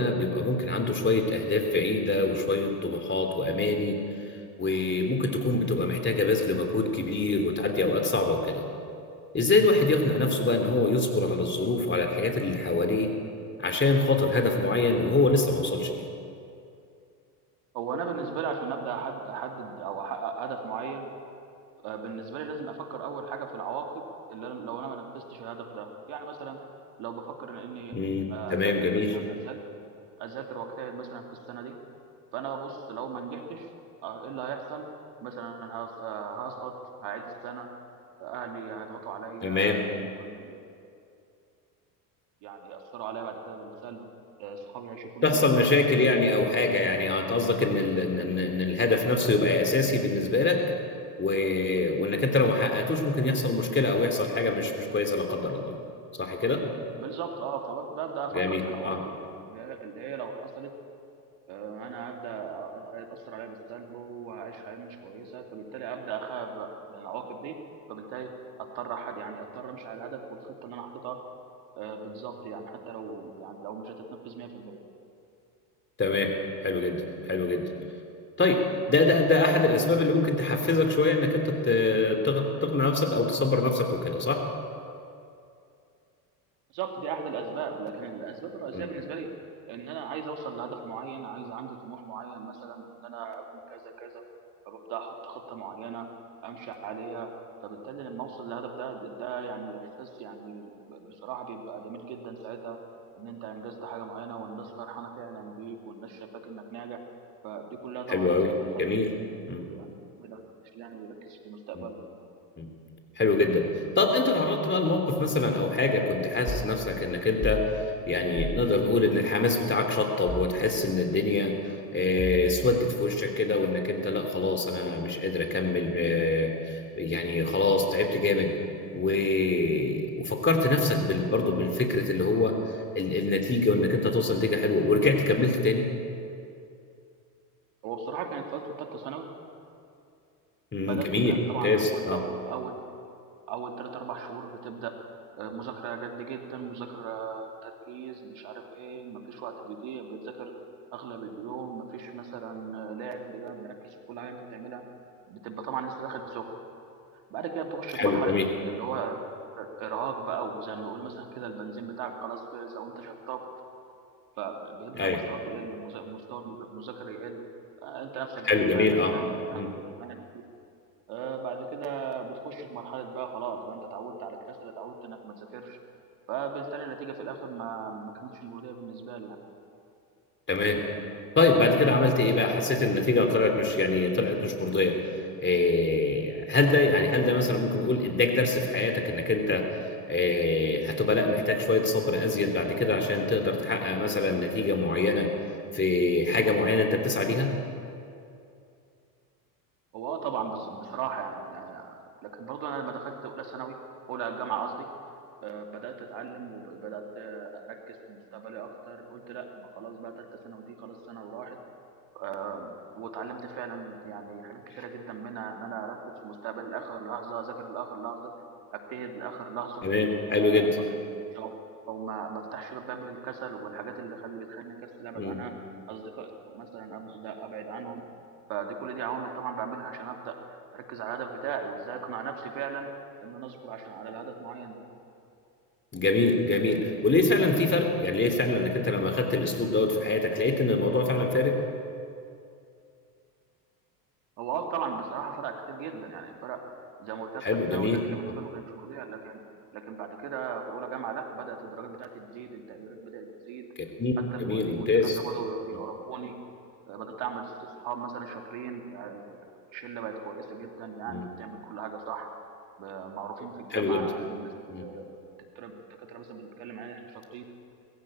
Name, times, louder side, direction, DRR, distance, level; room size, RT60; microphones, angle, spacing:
voice 1, 0.0-4.0 4.6-8.6 9.3-13.1 13.6-16.0 27.9-29.1 39.4-39.8 45.2-50.7 51.2-55.7 56.2-56.7 58.3-59.0 76.0-76.3 76.6-77.6 78.4-84.4 88.7-88.8 108.1-108.5 108.8-109.1 109.4-109.6 112.6-112.7 113.2-113.7 113.9-117.7 118.1-128.5 128.9-135.9 140.7-141.4 141.6-142.2 157.9-158.5 165.0-165.2 168.5-169.1 169.5-169.7 180.5-180.8 181.3-189.7 190.1-195.3 195.7-197.5 219.8-220.7 225.1-225.4 235.9-241.6 247.4-248.0 254.0-254.1 254.4-255.2 261.1-261.2 263.7-264.0 264.7-264.8, left 3 dB, 25° left, 4 dB, 3.4 m, -25 dB
voice 2, 17.7-21.1 21.8-24.0 24.3-26.6 27.0-28.0 28.3-29.6 30.2-31.8 32.3-33.7 34.0-34.9 35.2-37.7 38.2-40.6 42.4-44.0 44.4-45.8 48.2-48.3 57.0-59.2 59.4-60.7 61.5-67.6 67.9-68.3 68.6-71.2 71.8-74.8 86.7-89.3 89.7-94.2 94.6-96.1 96.4-97.3 97.6-102.8 103.1-107.0 107.4-108.9 109.7-110.4 110.7-112.0 137.8-139.3 140.8-142.8 143.5-145.0 145.4-150.5 150.9-154.8 155.3-156.5 157.3-159.2 159.6-163.4 164.4-167.4 167.8-168.9 169.1-170.4 171.1-175.8 176.3-179.4 199.9-203.8 204.1-204.9 205.4-211.6 212.1-218.3 218.7-219.9 220.3-221.0 221.3-221.5 221.9-225.5 225.9-228.0 228.5-232.9 233.2-234.8 244.4-246.6 247.0-249.4 249.7-253.7 254.2-256.4 256.9-262.3 262.8-264.5 264.8-265.1 265.5-265.7 266.0-267.5, right 6 dB, 60° right, 4 dB, 2.8 m, -37 dB
sound 1, 116.5-116.7 117.4-117.7 118.4-118.6 120.3-120.6 122.2-122.7, equal, 5° right, 1.3 m, -32 dB
21.5 x 15.0 x 8.9 m, 2.5 s
hypercardioid pair, 80°, 49 cm